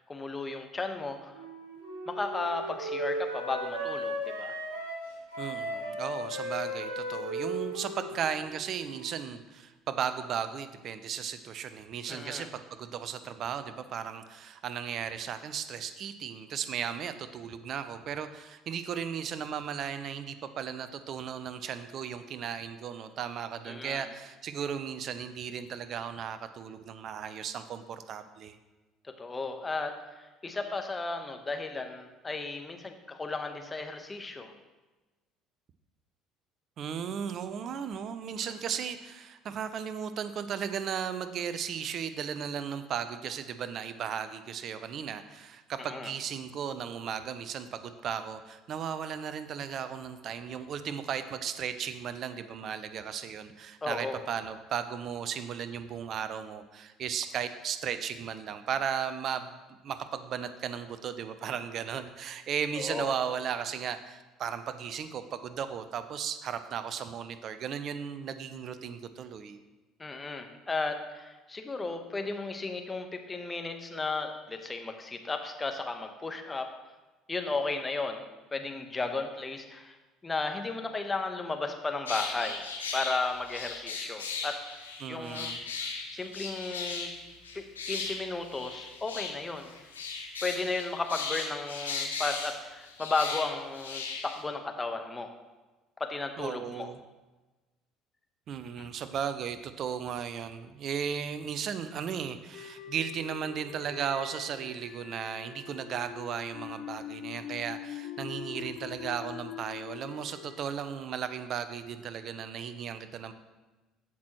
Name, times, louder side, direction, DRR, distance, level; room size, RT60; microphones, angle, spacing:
voice 1, 0.0-1.3 2.1-4.6 12.1-12.5 23.6-24.1 29.0-34.5 45.8-46.1 53.8-54.2 62.7-63.1 70.0-76.7 77.3-78.2 78.5-80.0 80.2-82.6 82.9-85.5 85.8-87.1 87.5-89.7 90.4-95.3 96.0-96.9 98.8-98.9, left 3 dB, 20° left, 5 dB, 1.2 m, -34 dB
Wind instrument woodwind instrument, 1.3-9.3, right 1 dB, 80° right, 1.5 m, -36 dB
voice 2, 5.4-28.6 36.8-69.6 85.0-85.6 96.4-97.0 98.5-113.3, right 8 dB, 50° right, 11 dB, 0.7 m, -36 dB
sound 1, 82.1-94.4, left 4 dB, 85° left, 0.9 m, -37 dB
sound 2, 102.5-111.7, left 9 dB, 55° left, 0.7 m, -43 dB
14.0 x 6.1 x 3.1 m, 1.2 s
figure-of-eight pair, 60°, 0 cm